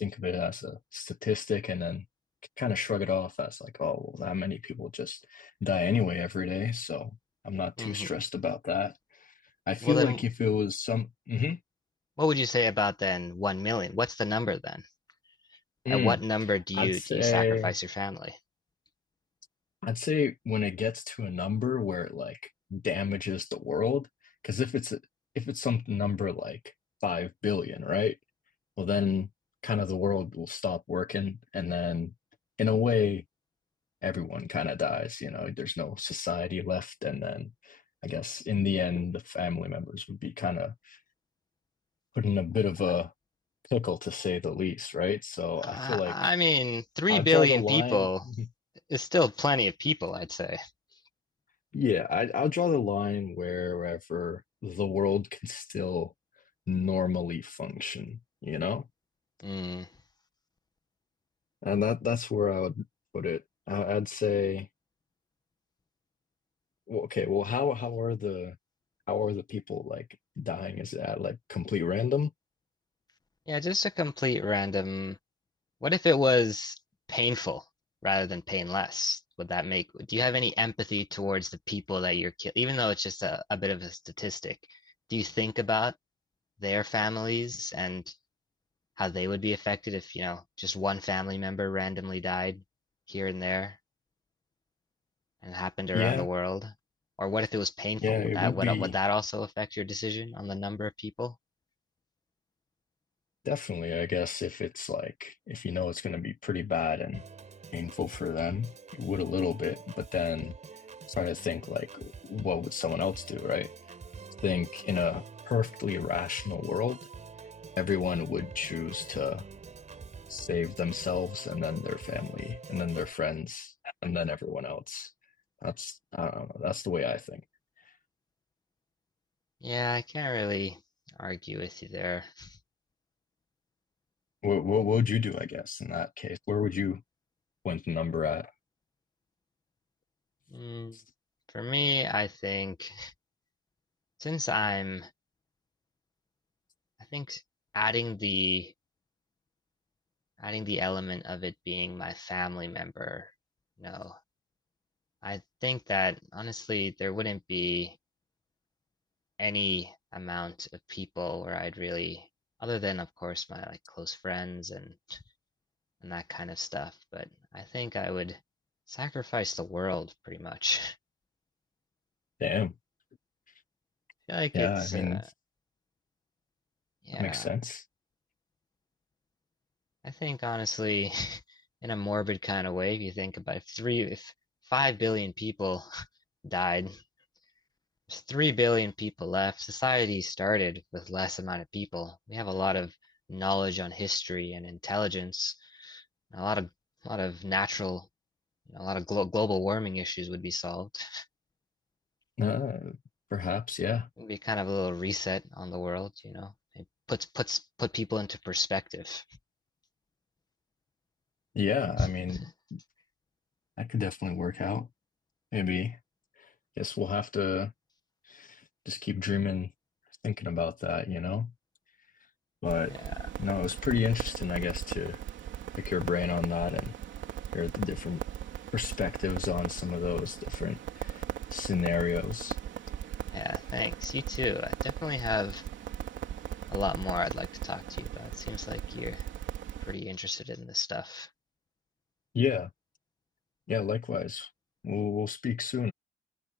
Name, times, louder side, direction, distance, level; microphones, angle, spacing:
voice 1, 0.0-2.0 2.6-7.1 7.4-9.3 9.7-11.6 15.8-16.2 16.8-17.7 19.8-24.1 24.4-25.0 25.3-26.6 27.0-28.2 28.8-29.3 29.6-32.1 32.6-33.2 34.0-41.0 42.1-43.1 43.6-46.1 47.1-48.1 51.7-56.1 56.7-58.8 61.6-62.9 63.1-63.4 63.7-64.7 66.9-68.5 69.1-70.0 70.4-72.3 95.9-96.3 98.0-99.0 103.4-107.2 107.7-110.5 111.2-113.7 114.4-117.0 117.8-119.4 120.3-123.7 124.0-125.1 125.6-127.4 127.8-127.9 134.4-137.0 137.6-138.5 140.9-141.0 172.4-172.7 174.5-175.3 177.2-177.8 202.4-203.0 203.3-204.1 211.5-212.4 212.7-212.8 213.8-214.9 215.5-216.0 216.4-216.5 216.8-217.7 218.2-219.7 220.2-221.5 222.6-222.9 223.4-225.2 225.8-226.9 227.5-228.2 228.7-231.2 231.5-232.6 242.3-242.7 243.7-244.5 244.8-245.9, left 7 dB, 45° left, 1.4 m, -30 dB
voice 2, 9.8-10.2 12.2-14.8 15.9-18.4 45.6-48.2 48.9-50.7 59.4-59.9 73.5-75.2 75.8-76.8 77.1-77.6 78.0-84.8 85.1-85.9 86.6-88.1 89.0-92.6 93.1-93.7 95.4-96.7 97.2-101.3 129.6-130.8 131.2-132.6 140.5-141.0 141.5-143.1 144.2-145.1 147.1-147.4 147.7-148.7 150.4-153.3 153.8-154.2 155.2-157.9 159.4-162.2 162.6-165.2 166.0-167.3 167.5-168.4 168.9-170.9 174.3-175.0 177.1-177.5 180.0-181.4 181.8-184.3 184.7-186.0 186.5-187.0 188.1-192.9 193.3-196.0 196.3-196.7 197.0-198.0 198.7-201.2 204.2-209.2 212.0-212.4 233.3-235.6 236.7-239.2 239.8-241.3, left 3 dB, 20° left, 1.8 m, -31 dB
Organ, 107.1-123.1, right 5 dB, 35° right, 4.7 m, -46 dB
Crackle, 222.7-239.9, right 10 dB, 70° right, 3.2 m, -38 dB
cardioid pair, 90°, 20 cm